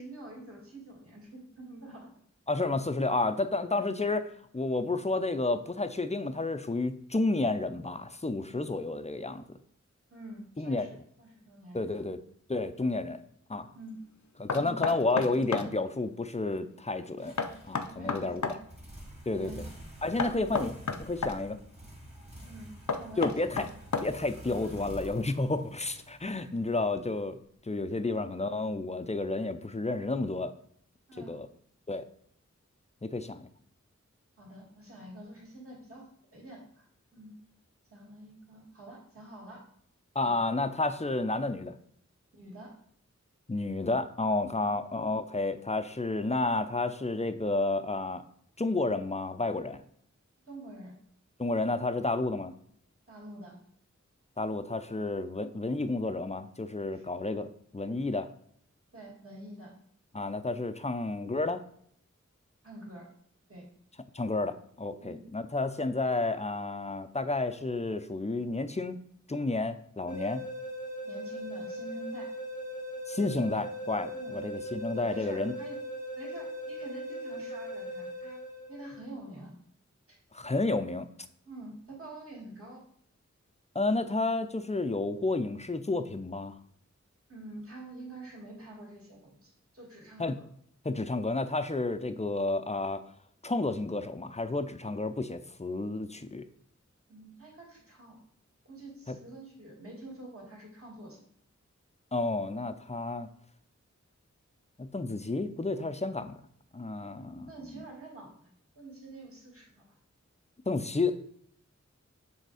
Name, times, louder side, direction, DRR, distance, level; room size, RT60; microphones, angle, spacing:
voice 1, 0.0-2.1 10.1-12.0 13.7-14.0 14.5-14.8 18.0-18.5 19.3-19.8 22.4-23.6 31.1-31.3 33.1-33.3 34.4-36.9 37.1-37.4 37.9-39.6 40.2-40.4 42.3-42.7 50.5-51.0 53.1-53.6 56.9-57.0 58.9-59.7 62.6-63.1 63.5-63.7 65.0-65.3 71.0-72.3 74.1-74.4 75.0-75.8 76.1-78.4 78.7-79.5 80.1-80.2 81.5-82.8 87.3-90.5 97.1-98.2 98.6-101.2 107.1-110.0, right 1 dB, 50° right, -3 dB, 2.3 m, -47 dB
voice 2, 2.5-9.5 10.6-10.9 11.7-12.2 12.5-13.2 13.5-13.7 14.4-17.3 17.7-18.4 19.3-19.5 20.0-21.6 23.2-23.7 24.0-27.4 27.7-30.5 31.3-31.5 31.9-32.0 33.0-33.5 40.2-41.7 43.5-48.2 48.6-49.8 51.4-52.5 54.4-57.5 57.7-58.3 60.1-61.6 64.1-64.5 64.8-69.0 69.3-70.4 73.1-75.5 80.3-81.1 83.7-86.6 90.2-90.4 90.8-93.0 93.4-96.4 99.1-99.2 102.1-103.3 104.8-106.4 106.7-107.8 110.7-111.2, left 2 dB, 25° left, 10 dB, 0.5 m, -31 dB
Knock, 14.5-15.7 17.4-18.6 20.2-21.4 22.9-24.3, left 5 dB, 75° left, 0.6 m, -32 dB
sound 1, 17.2-27.0, right 1 dB, 25° right, 2.0 m, -48 dB
sound 2, 70.1-79.0, equal, 90° right, 2.0 m, -39 dB
6.6 x 3.5 x 4.9 m, 0.65 s
wide cardioid pair, 50°, 29 cm